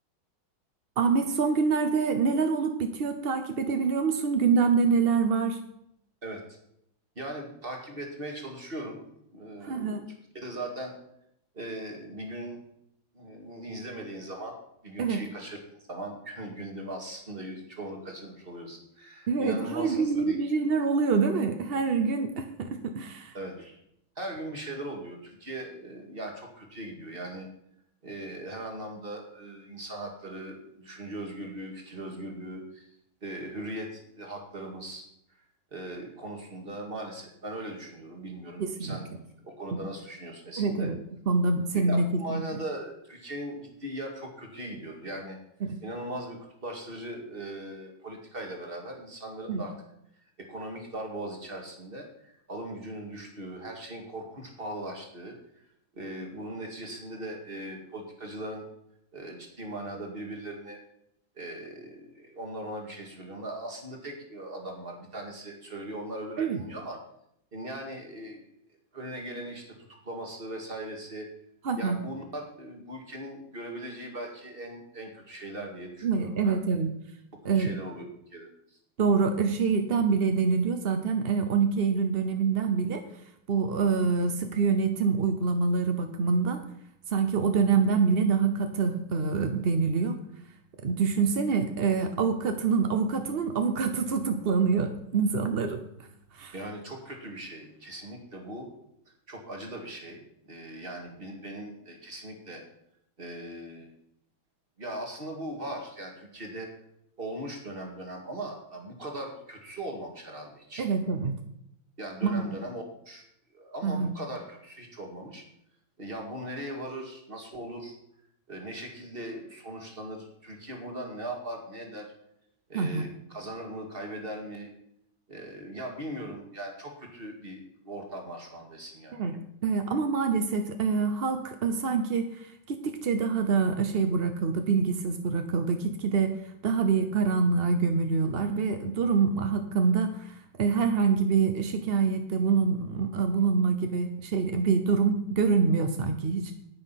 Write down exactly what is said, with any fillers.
Ahmet, son günlerde neler olup bitiyor takip edebiliyor musun? Gündemde neler var? Evet. Yani takip etmeye çalışıyorum. Hı Ee, hı. Türkiye'de zaten e, bir gün e, izlemediğin zaman, bir gün şeyi Evet, kaçırdığın zaman gündemi aslında yüz, çoğunu kaçırmış oluyorsun. evet. Her İnanılmaz gün hızlı yeni bir değişiyor. şeyler oluyor, değil mi? Her gün. Evet. Her gün bir şeyler oluyor. Türkiye e, yani çok kötüye gidiyor. Yani e, her anlamda e, insan hakları, düşünce özgürlüğü, fikir özgürlüğü, e, hürriyet haklarımız e, konusunda maalesef ben öyle düşünüyorum. Bilmiyorum sen Kesinlikle. o konuda nasıl düşünüyorsun Evet, Esin de. evet. Bu konuda seninle Ya bu kesinlikle. manada Türkiye'nin gittiği yer çok kötüye gidiyor. Yani Evet. inanılmaz bir kutuplaştırıcı e, politikayla beraber insanların da Evet. artık ekonomik darboğaz içerisinde alım gücünün düştüğü, her şeyin korkunç pahalılaştığı, e, bunun neticesinde de e, politikacıların e, ciddi manada birbirlerini e, onlar ona bir şey söylüyor. Onlar, aslında tek adam var. Bir tanesi söylüyor, onlar öbürü Evet. dinliyor ama yani e, önüne geleni işte tutuklaması vesairesi Ha ha. yani bunlar e, bu ülkenin görebileceği belki en en kötü şeyler diye Evet, düşünüyorum ben. evet. Evet. Çok kötü şeyler oluyor Türkiye'de. Doğru. E, şeyden bile deniliyor zaten, e, on iki Eylül döneminden bile bu e, sıkı yönetim uygulamaları bakımından sanki o dönemden bile daha katı e, deniliyor. Düşünsene, e, avukatının avukatının avukatı tutuklanıyor insanların. Yani çok kötü bir şey. Kesinlikle bu çok acı da bir şey. E, yani benim, benim e, kesinlikle e, ya aslında bu var. Yani Türkiye'de olmuş dönem dönem ama bu kadar kötüsü olmamış herhalde hiç. Evet, evet. Yani dönem Maalesef. dönem olmuş. Hı Ama bu hı. kadar kötüsü hiç olmamış. E, Ya bu nereye varır, nasıl olur, e, ne şekilde sonuçlanır, Türkiye buradan ne yapar, ne eder, Hı hı. E, kazanır mı, kaybeder mi? E, Ya bilmiyorum. Yani çok kötü bir ortam var şu anda Esin yani. Evet. E, ama maalesef e, halk e, sanki gittikçe daha da şey bırakıldı, bilgisiz bırakıldı. Gitgide daha bir karanlığa gömülüyorlar ve durum hakkında e, herhangi bir şikayette bulun, e, bulunma gibi şey bir durum görünmüyor sanki hiç.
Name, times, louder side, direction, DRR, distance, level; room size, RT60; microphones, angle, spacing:
voice 1, 1.0-5.6 9.6-10.1 15.0-15.2 19.3-23.3 38.6-39.0 40.6-41.0 41.3-42.4 45.6-45.8 49.5-49.6 66.4-66.6 71.6-72.0 76.0-76.9 77.4-77.7 79.0-83.0 83.5-86.6 87.1-90.2 90.8-95.8 96.3-96.5 110.8-111.3 112.2-112.4 113.8-114.2 122.7-123.1 129.2-129.4 129.6-136.3 136.6-146.5, right 5 dB, 50° right, 7 dB, 0.7 m, -26 dB
voice 2, 6.2-6.6 7.2-9.1 9.3-10.9 11.5-12.6 13.1-14.5 14.8-15.6 15.9-20.4 23.3-23.8 24.2-27.5 28.0-32.9 33.2-35.1 35.7-40.9 41.7-45.4 45.8-49.7 50.4-55.4 55.9-58.7 59.1-60.8 61.4-67.0 67.5-68.5 68.9-71.3 71.8-76.6 77.5-78.0 78.3-78.8 96.5-98.7 99.3-100.2 100.5-102.6 103.2-103.9 104.8-106.7 107.2-110.9 112.0-113.2 113.5-115.4 116.0-118.0 118.5-122.1 122.7-124.7 125.3-129.2, right 1 dB, 30° right, 2 dB, 2.3 m, -39 dB
9.9 x 9.5 x 5.8 m, 0.76 s
omnidirectional pair, 2.2 m